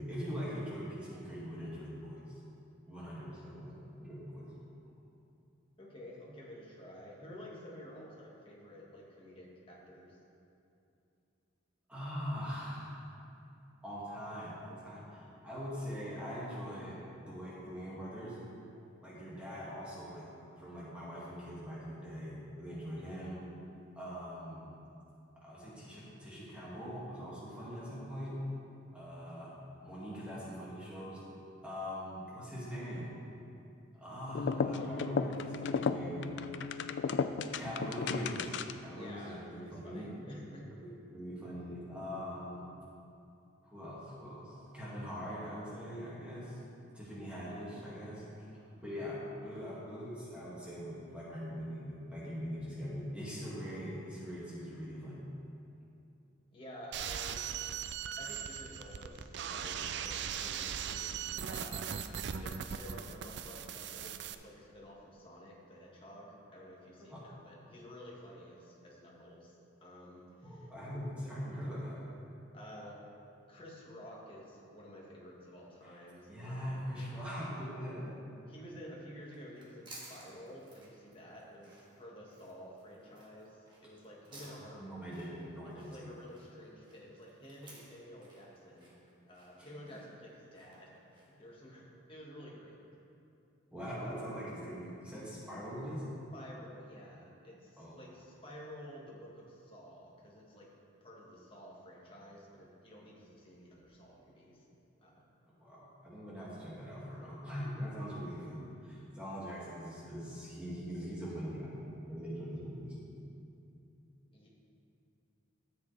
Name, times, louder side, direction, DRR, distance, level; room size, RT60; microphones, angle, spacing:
voice 1, 0.0-2.4 2.9-4.5 11.9-13.0 13.8-18.4 19.0-20.3 20.6-23.4 24.0-24.7 25.4-28.4 28.9-29.5 29.8-31.2 31.6-33.1 33.9-36.4 37.5-40.1 40.8-42.7 43.6-46.6 46.9-55.3 67.1-67.2 70.4-72.1 75.8-76.0 76.3-78.2 84.3-86.1 89.6-89.7 93.7-96.0 97.8-97.9 105.6-111.8 112.1-113.0, equal, 5° right, -9 dB, 2.1 m, -42 dB
voice 2, 5.8-10.2 39.0-40.7 56.5-57.4 58.2-61.9 62.3-70.7 72.5-73.0 73.5-77.2 78.5-85.2 85.6-88.9 89.3-92.8 96.3-100.7 101.0-104.6 105.0-105.2 114.3-114.5, equal, 25° left, -4 dB, 1.6 m, -51 dB
sound 1, 34.3-38.9, left 5 dB, 55° left, 0.3 m, -34 dB
sound 2, 56.9-64.4, right 8 dB, 55° right, 0.4 m, -39 dB
sound 3, 79.2-91.5, right 2 dB, 25° right, 1.6 m, -57 dB
13.0 x 7.9 x 3.4 m, 2.7 s
head